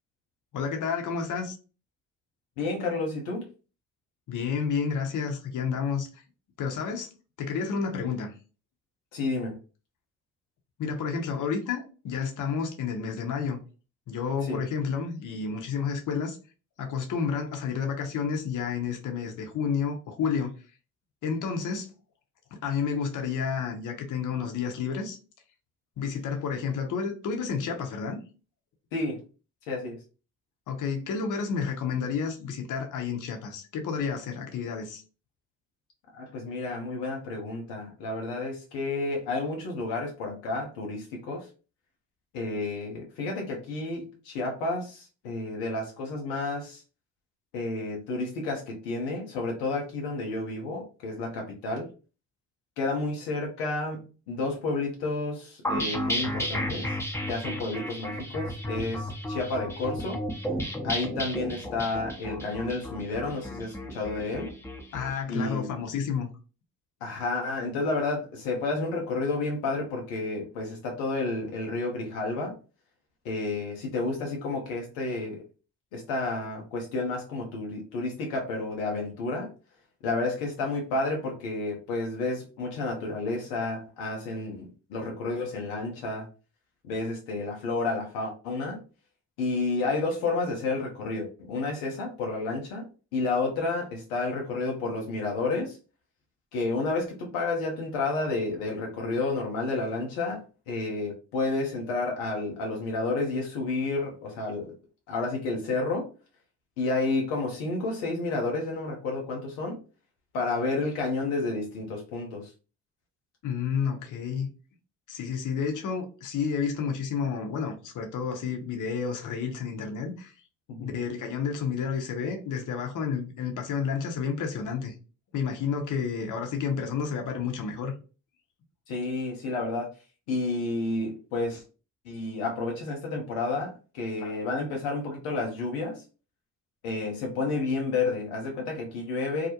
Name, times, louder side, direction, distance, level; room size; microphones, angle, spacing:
voice 1, 0.5-1.5 4.3-6.2 6.6-7.1 7.4-8.3 10.8-13.6 14.1-16.4 16.8-20.5 21.2-21.9 22.5-25.2 26.0-28.2 30.7-35.0 64.9-66.3 113.4-114.5 115.1-120.3 120.8-124.9 125.3-127.9 134.2-134.5, left 6 dB, 50° left, 0.8 m, -30 dB
voice 2, 2.6-3.5 9.1-9.6 14.4-14.5 28.9-29.2 29.7-30.0 36.1-41.5 42.3-46.8 47.5-51.9 52.8-60.2 60.8-64.5 65.3-65.7 67.0-72.6 73.2-75.4 75.9-79.5 80.0-86.3 86.8-88.8 89.4-92.8 93.1-95.8 96.5-104.7 105.1-106.1 106.8-109.8 110.3-112.5 120.7-121.0 128.9-129.9 130.3-131.6 132.0-136.0 136.8-139.5, left 3 dB, 80° left, 0.6 m, -31 dB
sound 1, 55.6-65.1, equal, 5° left, 0.7 m, -33 dB
2.3 x 2.0 x 2.8 m
hypercardioid pair, 40°, 40 cm